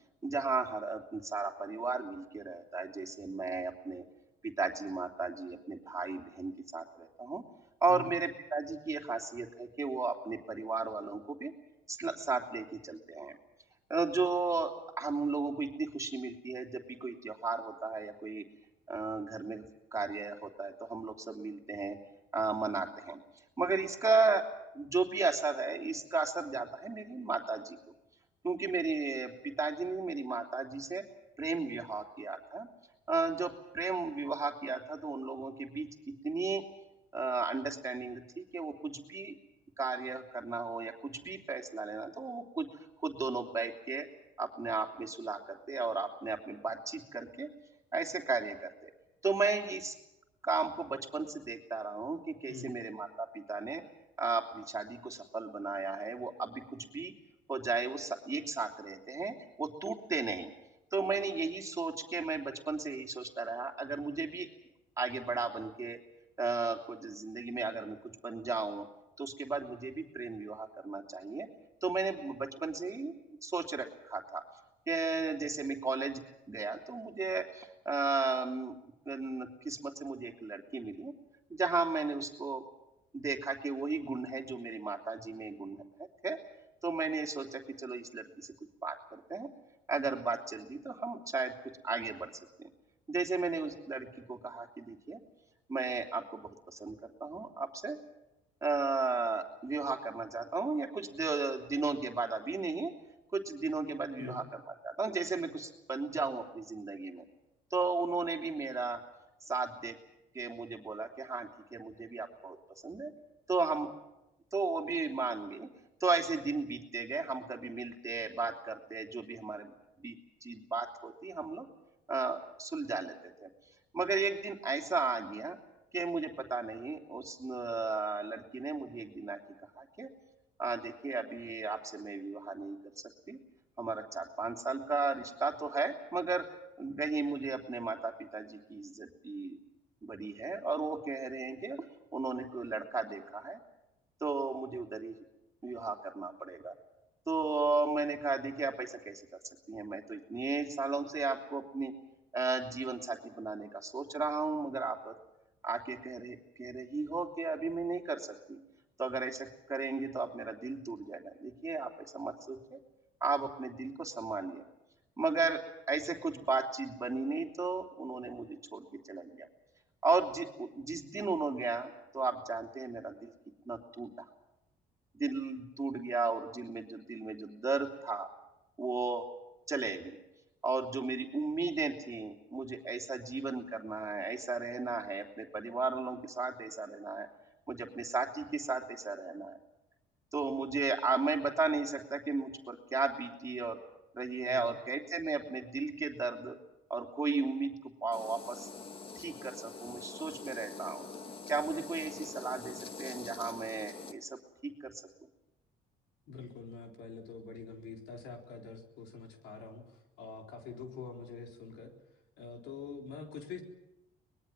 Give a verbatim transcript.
जहाँ हर अ, सारा परिवार मिल के रहता है, जैसे मैं अपने पिताजी, माताजी, अपने भाई-बहन के साथ रहता हूँ हुँ, और हुँ। मेरे पिताजी की ये ख़ासियत है कि वो अपने परिवार वालों को भी स्न साथ लेके चलते हैं। अ, जो हम लोगों को इतनी खुशी मिलती है जब भी कोई त्योहार होता है या कोई अ, घर में कार्य होता है तो हम लोग सब मिलते हैं अ, मनाते हैं। मगर इसका जो भी असर है, इसका असर जाता है मेरी माताजी को। क्योंकि मेरे पिताजी ने मेरी माताजी से प्रेम विवाह किया था। अ, जो प्रेम विवाह किया था तो उन लोगों के बीच इतनी अ, अंडरस्टैंडिंग थी कि वो कुछ भी कार्य करना हो या कुछ भी फैसला लेना तो वो कुछ खुद दोनों बैठ के अपने आप में सुलह करते और अपने आप में बातचीत करके ऐसे कार्य करते। तो मैं इस काम को बचपन से देखता रहा हूँ कि कैसे हुँ, मेरे माता-पिता ने अ, अपनी शादी को सफल बनाया है। वो अभी कुछ भी हो जाए वो स एक साथ रहते हैं, वो टूटते नहीं। तो मैंने यही सोच के मैं बचपन से यही सोचता रहा अगर मुझे भी आगे बड़ा बन के अ, कुछ ज़िंदगी में अगर मैं कुछ बन जाऊँ, तो उसके बाद मुझे भी प्रेम विवाह करना चाहिए। तो मैंने बचपन से ही सोच रखा था कि जैसे मैं कॉलेज गया तो मुझे अम, कन किस्मत से मुझे एक लड़की मिली, जहाँ मैंने उसको देखा कि वही गुण है जो मेरी माताजी में गुण है थे। तो मैंने सोचा कि चलो इस लड़की से कुछ बात करते हैं, अगर बात चल गई तो हम शायद कुछ आगे बढ़ सकते हैं। जैसे मैंने उस लड़की को कहा कि देखिए, मैं आपको बहुत पसंद करता हूँ, आपसे अ, विवाह करना चाहता हूँ या कुछ द दिनों के बाद, अभी नहीं, कुछ दिनों के बाद हुँ, विवाह करना चाहता हूँ, जैसे मैं कुछ बन जाऊँ अपनी ज़िंदगी में। तो उन्होंने भी मेरा साथ देख के मुझे बोला कि हाँ, ठीक है, मुझे भी आपको बहुत पसंद है। तो हम तो वो भी मान गई। तो ऐसे दिन बीतते गए, हम कभी मिलते, बात करते, जो भी हमारे बीच चीज़ बात होती, हम लोग अ, सुलझा लेते थे। मगर एक दिन ऐसा आ गया कि मुझे पता नहीं उस न लड़की ने मुझे एक दिन आके कहा कि अ, देखिए अभी आपसे मैं विवाह नहीं कर सकती। हमारा चार पाँच साल का रिश्ता तो है, मगर कहीं मुझे अपने माता-पिता जी की इज़्ज़त भी बड़ी है और वो कह रहे हैं कि उन्होंने कोई लड़का देखा है तो मुझे उधर ही विवाह करना पड़ेगा। तो मैंने कहा देखिए आप ऐसा कैसे कर सकती हैं? मैं तो इतने सालों से आपको अपनी अ, जीवन साथी बनाने का सोच रहा हूँ मगर आप आके कह रहे कह रही हो कि अभी मैं नहीं कर सकती। तो अगर ऐसा करेंगे तो आप मेरा दिल टूट जाएगा। देखिए आप ऐसा मत सोचिए, आप अपने दिल को सँभालिए। मगर ऐसे कुछ बातचीत बनी नहीं तो उन्होंने मुझे छोड़ के चला गया। और जि उ जिस दिन उन्हों गया तो आप जानते हैं मेरा दिल कितना टूटा। दिल टूट गया और दिल में जो दिल में जो दर्द था, वो चले गई। और जो मेरी उम्मीदें थी, मुझे ऐसा जीवन करना है, ऐसा रहना है, अपने परिवार वालों के साथ ऐसा रहना है, मुझे अपने साथी के साथ ऐसा रहना है। तो मुझे अ, मैं बता नहीं सकता कि मुझ पर क्या बीती और रही है और हुँ। कैसे मैं अपने दिल के दर्द और खोई उम्मीद को पा वापस ठीक कर सकूँ, मैं सोच में रहता हूँ। क्या मुझे कोई ऐसी सलाह दे सकते हैं जहाँ मैं ये सब ठीक कर सकूँ? बिल्कुल, मैं पहले तो बड़ी गंभीरता से आपका दर्द को समझ पा रहा हूँ और काफ़ी दुःख हुआ मुझे सुनकर। अ, तो मैं कुछ भी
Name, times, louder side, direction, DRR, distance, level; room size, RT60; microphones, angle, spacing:
voice 1, 0.2-4.0 4.4-7.4 7.8-11.5 11.9-13.4 13.9-18.4 18.9-19.6 19.9-22.0 22.3-23.2 23.6-24.4 24.7-27.8 28.4-31.0 31.4-32.7 33.1-36.6 37.1-39.3 39.8-42.7 43.0-44.1 44.4-47.5 47.9-48.9 49.2-50.0 50.4-53.8 54.2-57.1 57.5-60.5 60.9-64.5 65.0-66.0 66.4-68.9 69.2-71.5 71.8-73.1 73.4-74.4 74.9-76.2 76.5-78.7 79.0-81.1 81.5-82.6 83.1-85.8 86.2-86.4 86.8-88.5 88.8-89.5 89.9-91.5 91.8-92.3 92.6-92.7 93.1-95.2 95.7-98.0 98.6-102.9 103.3-104.4 104.8-107.2 107.7-109.0 109.4-110.0 110.3-112.6 112.8-113.1 113.5-113.9 114.5-115.7 116.0-119.7 120.0-120.2 120.4-121.7 122.1-123.1 123.4-123.5 123.9-125.6 125.9-129.4 129.8-130.1 130.6-132.8 133.3-133.4 133.8-136.4 136.8-139.6 140.0-141.8 142.1-143.6 144.2-145.1 145.6-146.7 147.3-149.2 149.7-151.9 152.3-155.1 155.6-158.6 159.0-162.8 163.2-164.6 165.2-165.6 165.9-169.5 170.0-173.3 173.7-174.2 175.1-178.3 178.8-179.2 179.7-180.2 180.6-187.3 187.7-189.6 190.3-193.8 194.1-196.6 196.9-197.7 198.0-198.7 199.2-201.1 201.5-205.1, right 4 dB, 20° right, 0 dB, 3.1 m, -34 dB
voice 2, 194.5-194.8 206.3-211.9 212.4-213.6, left 5 dB, 85° left, 3 dB, 4.0 m, -45 dB
sound 1, 198.1-204.1, left 4 dB, 30° left, 1.9 m, -45 dB
24.0 x 21.0 x 7.5 m, 0.92 s
cardioid pair, 110°, 17 cm